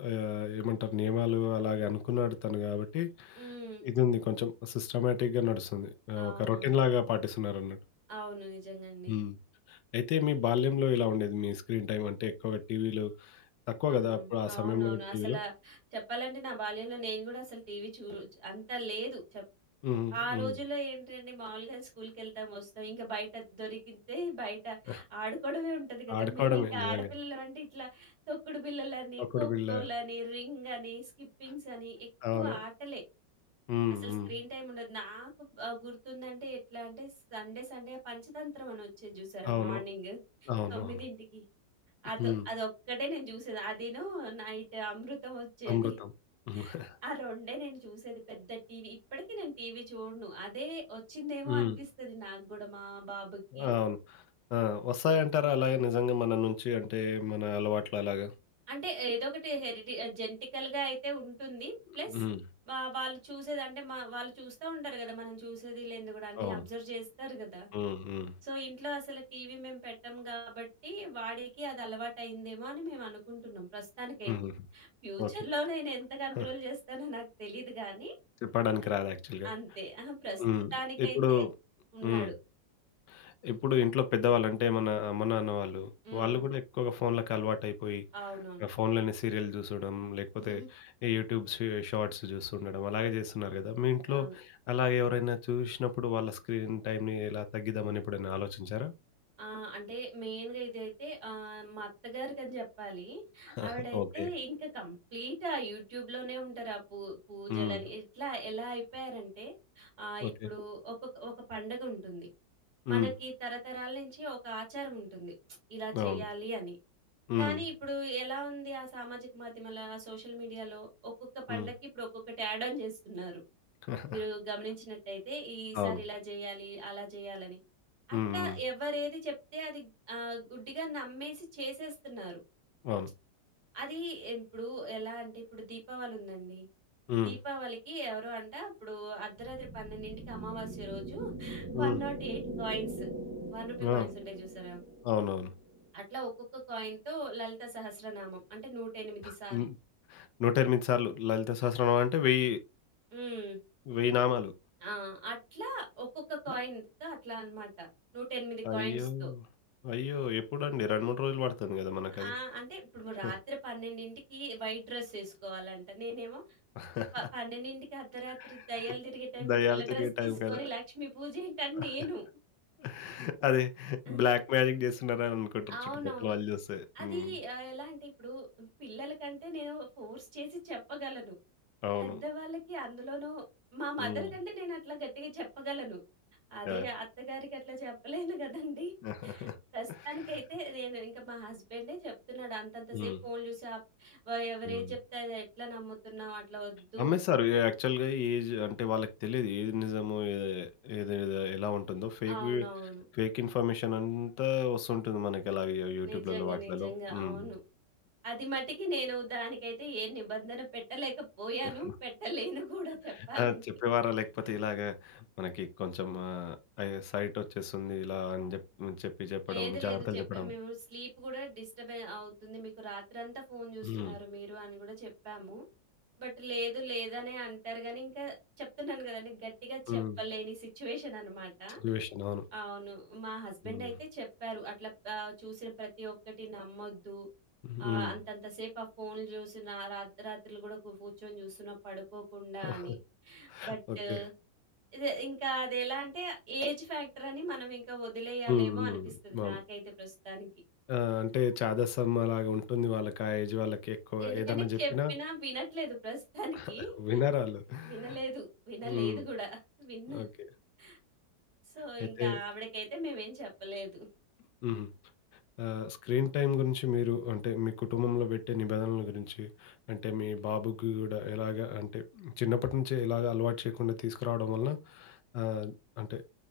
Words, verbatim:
ఆహ్, ఏమంటారు నియమాలు అలాగే అనుకున్నాడు తను గాబట్టి, హ్మ్. ఇదుంది కొంచెం సిస్టమాటిక్‌గా నడుస్తుంది. ఆహ్, ఒక అవును. రొటీన్‌లాగా పాటిస్తున్నారన్నట్టు. అవును. నిజంగండి. హ్మ్. అయితే మీ బాల్యంలో ఎలా ఉండేది? మీ స్క్రీన్ టైమ్ అంటే ఎక్కువగా టీవీలు తక్కువ ఆ! గదా! అప్పుడు ఆ సమయంలో అవునవును. అసల టీవీలు. చెప్పాలంటే నా బాల్యంలో నేను గూడా అసలు టీవీ చూ అంత లేదు. చెప్ హుహు. ఆ హ్మ్. రోజుల్లో ఏంటండి మామూలుగా స్కూలుకెళ్తాం, వస్తాం. ఇంక బయట దొరికితే బయట ఆడుకోవడమే ఉంటది గదా! ఆడుకోవడమే మేమింకా నిజంగా. ఆడపిల్లలమంటే ఇట్లా తొక్కుడు బిళ్ళలని, తొక్కుడు బిళ్ళ. ఖోఖోలని, రింగని, స్కిప్పింగ్స్ అని ఎక్కువ అవును. ఆటలే. హ్మ్. అసలు హ్మ్. స్క్రీన్ టైమ్ ఉండదు. నాకు ఆహ్, గుర్తుందంటే ఎట్లా అంటే సండే, సండే పంచతంత్రం అని వచ్చేది జూసారా అవును. మార్నింగ్ అవును. అవును. తొమ్మిదికి అదొ హ్మ్. అదొక్కటే నేను జూసేది. అదీను నైట్ అమృతం వచ్చేది. అమృతం. హ్మ్. ఆ రెండే నేను చూసేది పెద్ద టీవీ. ఇప్పటికి నేను టీవీ చూడను. అదే వచ్చిందేమో హ్మ్. అనిపిస్తది నాకు గూడా మా బాబుకి. అవును. ఆ! వస్తాయంటారా అలాగే నిజంగా మన నుంచి అంటే మన అలవాట్లు అలాగా? అంటే ఏదో ఒకటి హెరిడి జెనెటికల్‌గా అయితే ఉంటుంది. ప్లస్ హ్మ్. వా వాళ్ళు చూసేది అంటే మా వాళ్ళు చూస్తా ఉంటారు గదా! మనం చూసేది లేనిది గూడా అన్నీ అవును. అబ్జర్వ్ చేస్తారు గదా! హ్మ్. హ్మ్. సో, ఇంట్లో అసలు టీవీ మేము పెట్టము గాబట్టి, వాడికి అది అలవాటయిందేమో అని మేము అనుకుంటున్నాం ప్రస్తుతానికైతే. హుహు. ఓకే. ఫ్యూచర్‌లో నేను ఎంత కంట్రోల్ చేస్తానో నాకు తెలీదు గానీ, చెప్పడానికి రాదు యాక్చువల్‌గా. అంతే. అహా! హ్మ్. ఇప్పుడు ప్రస్తుతానికైతే హ్మ్. ఉన్నాడు. ఇప్పుడు ఇంట్లో పెద్దవాళ్ళంటే మన అమ్మ, నాన్న వాళ్ళు, వాళ్ళు హ్మ్. గూడా ఎక్కువగా ఫోన్‌లకి అలవాటయిపోయి అవునవును. ఆహ్, ఫోన్‌లోనే సీరియల్ జూసడం, లేకపోతే ఈ యూట్యూబ్ షి షార్ట్స్ జూస్తుండడం అలాగే జేస్తున్నారు గదా! మీ ఇంట్లో అవును. అలా ఎవరైనా చూసినప్పుడు వాళ్ళ స్క్రీన్ టైమ్‌ని ఎలా తగ్గిద్దామని ఎప్పుడైనా ఆలోచించారా? ఆ! అంటే మెయిన్‌గా ఇదైతే ఆహ్, మా అత్తగారికని జెప్పాలి. ఆవిడైతే ఓకే. ఇంక కంప్లీట్ ఆ యూట్యూబ్‌లోనే ఉంటారు. ఆ పూ హ్మ్. పూజలని ఎట్లా ఎలా అయిపోయారంటే ఆహ్, ఓకే. ఇప్పుడు ఒకొక్క ఒక పండగుంటుంది. హ్మ్. మనకి తరతరాల నుంచి ఒక ఆచారం ఉంటుంది. ఇలా అవును. చేయాలి అని. హ్మ్. కానీ ఇప్పుడు ఎలా ఉంది ఆ సామాజిక మాధ్యమాల సోషల్ మీడియాలో ఒక్కొక్క హ్మ్. పండక్కి ఇప్పుడు ఒక్కొక్కటి యాడ్ ఆన్ జేస్తున్నారు. మీరు గమనించినట్టయితే ఈసారి అవును. ఇలా జేయాలి, అలా జేయాలని. హ్మ్. అట్లా హ్మ్. ఎవరేది చెప్తే అది ఆహ్, గుడ్డిగా నమ్మేసి చేసేస్తున్నారు. అవును. అది ఇప్పుడు ఎలా అంటే ఇప్పుడు దీపావళి ఉందండి. హ్మ్. దీపావళికి ఎవరో అంట ఇప్పుడు అర్ధరాత్రి పన్నెండుకి అమావాస్య రోజు హ్మ్. నూట ఎనిమిది కాయిన్స్ రూ. ఒకటి ఆ! కాయిన్స్ ఉంటాయి చూసారా? అవునవును. అట్లా ఒక్కొక్క కాయిన్‌తో లలిత సహస్రనామం అంటే నూట ఎనిమిది హ్మ్. సార్లు. నూట ఎనిమిది సార్లు లలిత సహస్రనామం అంటే వెయ్యి, హ్మ్. వెయ్యి నామాలు. ఆ! అట్లా ఒక్కొక్క కాయిన్‌తో అట్లా అన్నమాట. నూట ఎనిమిది అయ్యో! కాయిన్స్‌తో. అయ్యో! ఎప్పుడండి? రెండు, మూడు రోజులు పడుతుంది గదా! ఆ! మనకది. అంటే ఇప్పుడు రాత్రి పన్నెండుకి వైట్ డ్రెస్ ఏసుకోవాలంట. నేనేమో ప పన్నెండుకి అర్ధరాత్రి దయ్యాలు తిరిగే టైంకి తెల్ల దయ్యాలు తిరిగే డ్రెస్ టైం కదా! తీసుకొని లక్ష్మీ పూజ ఏంటని నేను. అదే బ్లాక్ మ్యాజిక్ జేస్తున్నారని అనుకుంటారు చుట్టుపక్కల అవునవును. వాళ్ళు జూస్తే. అది హ్మ్. ఆహ్, ఎలా అంటే ఇప్పుడు పిల్లలకంటే నేను ఫోర్స్ చేసి చెప్పగలను. అవును. పెద్దవాళ్ళకి అందులోనూ మా మదర్ హ్మ్. కంటే నేనట్లా గట్టిగా చెప్పగలను. అదే యాహ్! అత్తగారికి అట్లా చెప్పలేను గదండీ! ప్రస్తుతానికైతే నేను ఇంక మా హస్బెండే చెప్తున్నాడు. అంతంత సేపు హ్మ్. ఫోన్‌లు చూసి ఆప్ వ ఎవరేది హ్మ్. చెప్తే అది ఎట్లా నమ్ముతున్నావు? అట్లా వద్దు. నమ్మేస్తారు. యాక్చువల్‌గా ఏజ్ అంటే వాళ్ళకి తెలీదు. ఏది నిజమో ఏ ఏదేది ఎలా ఉంటుందో ఫేక్‌వి అవునవును. ఫేక్ ఇన్ఫర్మేషన్ అంతా వస్తుంటుంది మనకి అలాగే యూట్యూబ్‌లలో నిజంగా. వాటిలలో. నిజంగా. హ్మ్. అవును. అది మటికి నేను దానికైతే ఏ నిబంధన పెట్టలేకపోయాను. పెట్టలేను కూడా ఆ! చెప్పాలంటే. చెప్పేవారా? లేకపోతే ఇలాగ మనకి కొంచెం ఆహ్, అయ్ సైట్ వచ్చేస్తుంది ఇలా అని జెప్ చెప్పి చెప్పడం, లేదు. లేదు. జాగ్రత్తలు చెప్పాం. చెప్పడం. మేము స్లీప్ గూడా డిస్టర్బ్ అవుతుంది. మీకు రాత్రంతా ఫోను హ్మ్. జూస్తున్నారు మీరు అని గూడా చెప్పాము. బట్ లేదు లేదనే అంటారు గానీ, ఇంకా చెప్తున్నాను గదండీ! గట్టిగా హ్మ్. చెప్పలేని సిట్యుయేషన్ అనమాట. సిట్యుయేషన్ అవును. అవును. మా హస్బెండ్ హ్మ్. అయితే చెప్పారు. అట్లా ఆహ్, చూసిన ప్రతి ఒక్కటి నమ్మొద్దు. ఆహ్, హ్మ్. అంతంత సేపు ఆ ఫోన్‌లు జూసిన రాత్రి రాత్రులు గూడా కు కూర్చొని జూస్తున్నావు పడుకోకుండా అని. But okay. ఇదే ఇంకా అదెలా అంటే ఏజ్ ఫ్యాక్టర్ అని మనం ఇంకా హ్మ్. వదిలేయాలేమో హ్మ్. అనిపిస్తది అవును. నాకైతే ప్రస్తుతానికి. ఆ! అంటే చాదస్తం అలాగా ఉంటుంది వాళ్ళకి. ఆ ఏజ్ వాళ్ళకి ఎక్కువ ఎందుకంటే ఏదన్నా జెప్పినా చెప్పినా వినట్లేదు ప్రస్తుతానికి. వినరాళ్ళు. వినలేదు. వినలేదు హ్మ్. గూడా. విన్నా. ఓకే. సో, అయితే ఇంకా ఆవిడకైతే మేమేం చెప్పలేదు. హుహు. ఆహ్, స్క్రీన్ టైమ్ గురించి మీరు అంటే మీ కుటుంబంలో పెట్టే నిబంధనల గురించి అంటే మీ బాబుకి గూడా ఎలాగా అంటే చిన్నప్పటి నుంచే ఇలాగ అలవాటు చేయకుండా తీసుకురావడం వలన ఆహ్, అంటే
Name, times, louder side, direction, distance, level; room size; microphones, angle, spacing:
voice 1, 0.0-3.5 3.8-7.8 9.1-9.4 9.7-13.4 13.7-15.4 19.8-20.5 24.9-25.0 26.1-27.1 29.2-29.9 32.2-32.6 33.7-34.3 39.4-39.8 40.5-40.9 42.2-42.5 45.7-46.1 46.5-47.0 51.5-51.8 53.5-54.2 54.5-58.3 62.1-62.4 66.4-66.6 67.7-68.3 74.3-74.5 75.2-75.3 76.4-76.5 78.4-79.5 80.4-80.7 81.0-81.5 82.0-82.3 83.1-88.0 88.6-98.9 103.5-104.3 107.5-107.8 110.2-110.5 112.9-113.1 115.9-116.2 117.3-117.6 121.5-121.7 123.9-124.2 125.7-126.0 128.1-128.6 132.8-133.1 137.1-137.4 141.7-142.0 143.8-144.1 145.0-145.5 149.2-149.7 150.1-152.6 153.9-154.5 158.6-159.4 159.8-162.3 163.2-163.3 166.8-167.1 168.4-168.5 169.4-170.6 172.8-177.4 181.8-182.2 184.0-184.3 186.6-186.9 189.0-189.6 192.9-193.2 194.7-194.9 197.0-202.7 203.1-207.5 213.1-213.6 213.8-220.5 223.8-224.2 229.9-230.2 231.8-232.5 233.6-233.9 237.7-238.1 242.6-243.0 243.5-244.2 248.5-249.6 250.9-255.1 256.6-256.7 257.0-258.2 258.8-259.2 260.1-260.5 262.0-262.4 264.6-264.9 265.6-276.3, left 9 dB, 80° left, 1.3 m, -32 dB
voice 2, 3.4-3.9 6.2-6.8 8.1-9.1 13.9-19.4 20.1-33.0 34.0-35.3 35.6-41.4 42.0-46.0 46.5-53.8 58.7-62.2 62.7-67.7 68.4-74.3 74.7-78.1 79.4-80.4 80.7-81.4 81.9-82.3 86.0-86.5 88.1-88.6 90.4-90.7 94.1-94.4 99.4-112.3 112.9-115.3 115.7-116.8 117.4-123.4 124.1-127.6 128.1-132.4 133.7-136.7 137.2-143.1 143.5-144.8 145.9-149.7 153.1-153.6 154.8-157.9 158.1-159.3 162.2-166.4 167.1-172.3 173.0-173.1 174.1-174.2 175.7-176.4 177.0-181.4 182.0-183.4 183.7-186.0 186.5-188.9 189.2-197.2 202.3-203.0 206.0-207.6 208.2-213.6 219.5-225.6 226.2-231.8 232.5-237.3 237.8-244.3 244.9-250.5 254.2-256.9 257.8-260.3 260.8-261.0 261.7-264.1, right 2 dB, 60° right, 2.5 m, -40 dB
sound 1, 139.4-145.9, right 2 dB, 15° right, 0.9 m, -42 dB
5.3 x 4.2 x 2.3 m
omnidirectional pair, 1.9 m